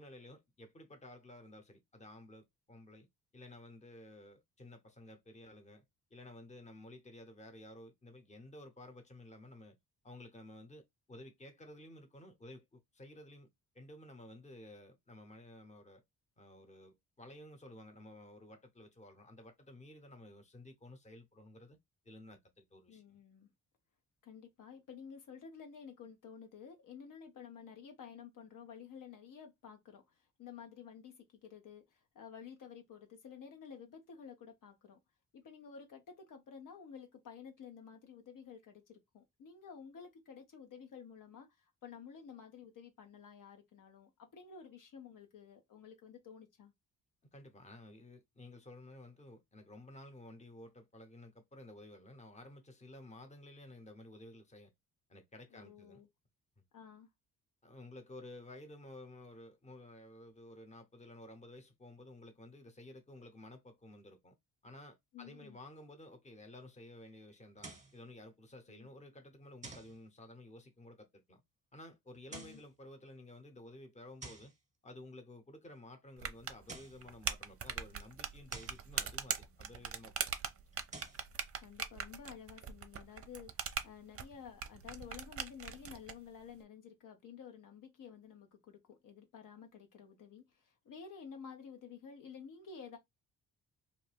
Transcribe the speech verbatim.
சூழ்நிலையிலும் எப்படிப்பட்ட ஆட்களா இருந்தாலும் சரி, அது ஆம்பள, பொம்பளை, இல்லன்னா வந்து சின்ன பசங்க, பெரிய ஆளுங்க, இல்லன்னா வந்து நம்ம மொழி தெரியாத வேற யாரோ, இந்த மாரி எந்த ஒரு பாரபட்சமும் இல்லாம நம்ம அவங்களுக்கு நம்ம வந்து உதவி கேட்கறதுலயும் இருக்கணும், உதவி கு செய்றதுலயும் ரெண்டுமே நம்ம வந்து நம்ம மன நம்மோட அ ஒரு வளையம்னு சொல்லுவாங்க. நம்ம ஒரு வட்டத்துல வச்சு வாழ்றோம். அந்த வட்டத்த மீறி தான் நம்ம சிந்திக்கோணும், செயல்படணுங்கிறது இதுலருந்து நான் கத்துக்கிட்ட ஒரு விஷயம். ம். கண்டிப்பா. இப்ப நீங்க சொல்றதுலேருந்தே எனக்கு ஒண்ணு தோணுது. என்னன்னா, இப்ப நம்ம நெறைய பயணம் பண்றோம். வழிகள்ல நெறைய பார்க்குறோம். இந்த மாதிரி வண்டி சிக்கிக்கிறது, அ வழி தவறி போறது, சில நேரங்கள்ல விபத்துகள கூட பார்க்குறோம். இப்ப நீங்க ஒரு கட்டத்துக்கு அப்புறம் தான் உங்களுக்கு பயணத்துல இந்த மாதிரி உதவிகள் கிடைச்சிருக்கும். நீங்க உங்களுக்கு கிடைச்ச உதவிகள் மூலமா, அப்ப நம்மளும் இந்த மாதிரி உதவி பண்ணலாம் யாருக்குனாலும், அப்படிங்கிற ஒரு விஷயம் உங்களுக்கு உங்களுக்கு வந்து தோணுச்சா? கண்டிப்பா. ஆ இது நீங்க சொல்ற மாரி வந்து எனக்கு ரொம்ப நாள் வண்டி ஓட்ட பழகினதுக்கப்புறம் இந்த உதவி வரல. நான் ஆரம்பிச்ச சில மாதங்களிலே எனக்கு இந்த மாரி உதவிகள் செய்ய எனக்கு கிடைக்க ஓ! ஆரம்பிச்சது. ஆ. உங்களுக்கு ஒரு வயது மு மு ஒரு மு அதாவது ஒரு நாற்பது இல்லன்னா ஒரு ஐம்பது வயசு போம்போது, உங்களுக்கு வந்து இத செய்யறதுக்கு உங்களுக்கு மனப்பக்குவம் வந்திருக்கும். ஆனா, அதே மாரி ம். வாங்கும்போது, ஓகே இது எல்லாரும் செய்ய வேண்டிய விஷயம் தான். இது ஒண்ணும் யாரும் புதுசா செய்யணும். ஒரு கட்டத்துக்கு மேல உங்களுக்கு அது சாதாரணமா யோசிக்கவும் கூட கத்துக்கலாம். ஆனா, ஒரு இளம் வயதில பருவத்தில நீங்க வந்து இந்த உதவி பெறும்போது, அது உங்களுக்கு குடுக்கிற மாற்றங்கிறது வந்து அபரிவிதமான மாற்றம் இருக்கும். அது ஒரு நம்பிக்கையும், தைரியத்தையும் அதுவும் அது அபரிவிதமா குடுக்கும். கண்டிப்பா. ரொம்ப அழகா சொன்னீங்க. அதாவது அ நெறைய அதாவது இந்த உலகம் வந்து நெறைய நல்லவங்களால நிறைஞ்சிருக்கு அப்டின்ற ஒரு நம்பிக்கைய வந்து நமக்கு குடுக்கும். எதிர்பாராம கிடைக்கிற உதவி. வேற என்ன மாதிரி உதவிகள்? இல்ல நீங்க ஏதா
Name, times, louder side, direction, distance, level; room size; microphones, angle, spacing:
voice 1, 0.0-3.1 3.3-5.8 6.1-9.8 10.0-13.5 13.7-16.0 16.4-21.8 22.0-23.2 47.3-54.7 55.1-56.0 56.6-56.7 57.6-64.4 64.6-71.4 71.7-74.5 74.8-80.3, left 1 dB, 20° left, 0.9 m, -53 dB
voice 2, 22.9-23.5 24.2-35.0 35.3-46.7 55.5-56.1 56.7-57.1 65.1-65.6 68.7-68.9 72.3-72.6 81.6-93.0, left 7 dB, 60° left, 0.9 m, -52 dB
sound 1, 67.6-68.0 69.6-70.0 72.2-72.7 74.2-74.6 76.5-77.0 78.5-78.9 80.7-81.3, right 3 dB, 20° right, 1.1 m, -50 dB
sound 2, 76.2-86.1, right 7 dB, 40° right, 0.6 m, -41 dB
2.7 x 2.1 x 3.3 m
supercardioid pair, 50°, 37 cm